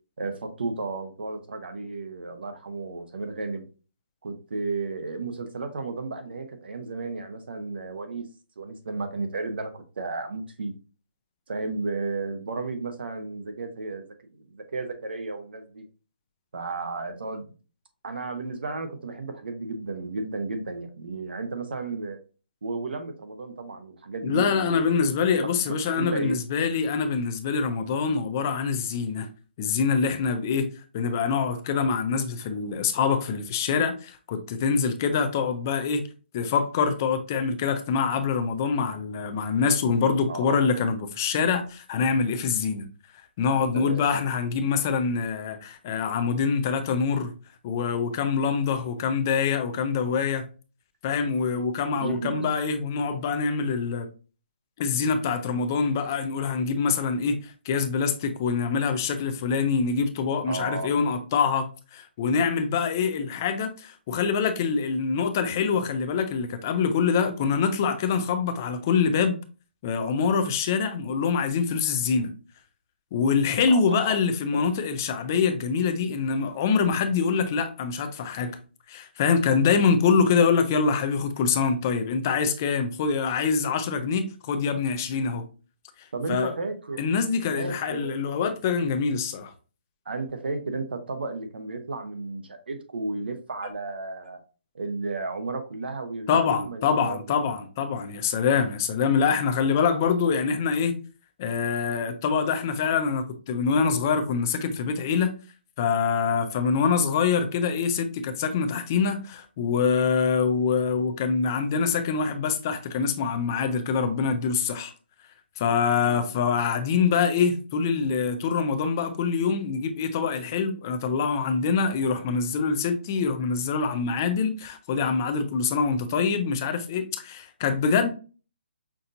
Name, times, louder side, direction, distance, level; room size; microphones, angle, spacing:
voice 1, 0.2-3.6 4.2-8.3 8.6-10.7 11.5-15.8 16.5-17.5 18.0-22.2 22.6-25.0 25.9-26.4 40.3-40.6 43.7-44.0 52.0-52.5 60.5-60.9 73.7-74.0 74.5-74.6 86.1-87.1 87.5-88.2 90.1-94.4 94.7-97.4 106.2-106.4 116.0-116.2, right 3 dB, 65° right, 0.8 m, -33 dB
voice 2, 24.2-29.3 29.6-30.7 30.9-36.1 36.3-42.9 43.4-47.3 47.6-50.4 51.0-54.1 54.8-69.4 69.8-72.3 73.1-78.6 78.9-85.4 86.3-86.5 87.0-89.5 96.3-101.0 101.4-105.3 105.8-114.9 115.6-128.1, left 5 dB, 15° left, 0.3 m, -25 dB
5.8 x 2.6 x 2.6 m
hypercardioid pair, 175°, 6 cm